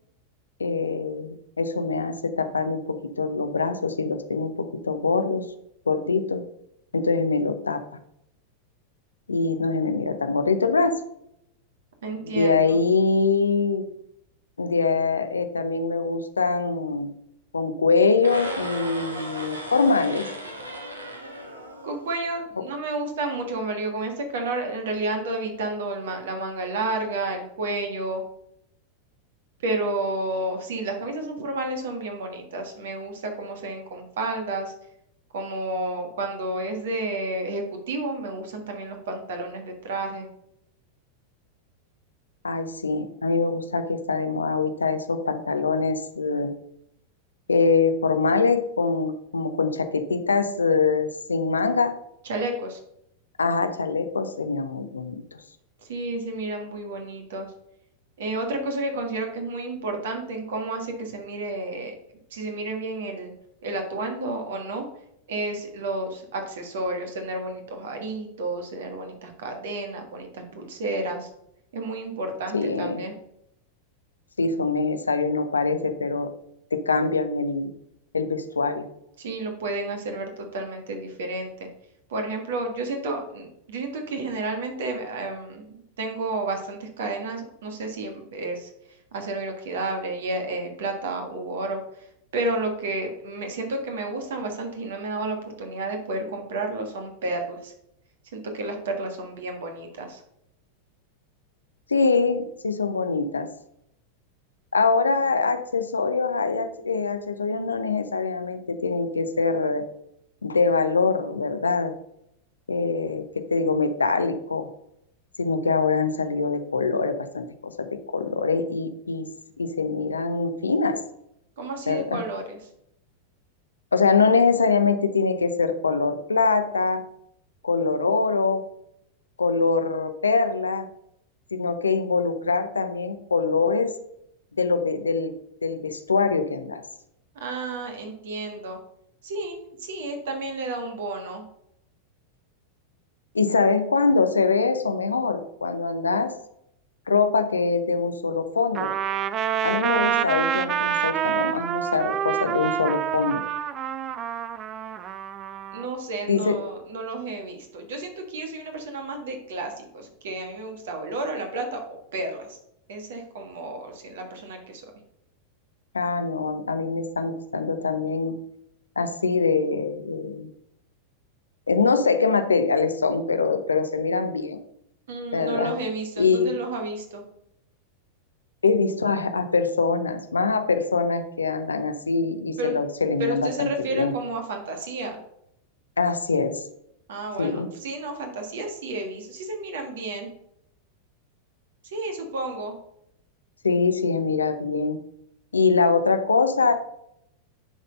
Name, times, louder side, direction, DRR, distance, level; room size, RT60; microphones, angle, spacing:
voice 1, 0.6-5.4 5.9-6.4 6.9-7.8 9.3-11.0 12.2-13.8 14.6-17.1 17.5-20.3 42.4-46.5 47.5-51.9 53.4-55.2 72.5-73.0 74.4-76.3 76.7-77.7 78.1-78.9 101.9-103.5 104.7-109.8 110.4-111.9 112.7-114.7 115.4-119.3 119.6-121.0 121.9-122.2 123.9-127.0 127.6-128.6 129.4-130.9 131.5-133.9 134.6-135.3 135.6-136.8 143.3-146.3 147.1-148.9 149.6-153.4 156.3-156.6 165.9-168.4 169.0-170.5 171.7-174.6 175.3-175.7 176.2-176.5 178.6-184.1 186.0-186.6 187.4-187.7 193.6-195.0 195.5-196.7, left 4 dB, 75° left, 9 dB, 0.7 m, -23 dB
voice 2, 12.0-12.8 21.8-28.2 29.6-34.7 35.3-40.3 52.2-52.8 55.8-57.5 58.2-61.9 62.3-63.3 63.6-64.8 65.3-71.3 71.7-73.1 79.2-81.7 82.1-92.1 92.3-97.7 98.3-100.2 121.6-122.6 137.4-138.8 139.2-141.4 155.7-162.6 162.9-164.8 175.1-177.2 182.6-182.8 183.2-185.2 187.1-190.3 191.8-192.7, right 2 dB, 60° right, 4 dB, 1.8 m, -31 dB
sound 1, 18.2-22.3, right 1 dB, 80° right, 1.4 m, -35 dB
Trumpet, 148.7-155.9, right 9 dB, 30° right, 0.4 m, -27 dB
10.0 x 4.1 x 5.3 m, 0.77 s
figure-of-eight pair, 90°, 0 cm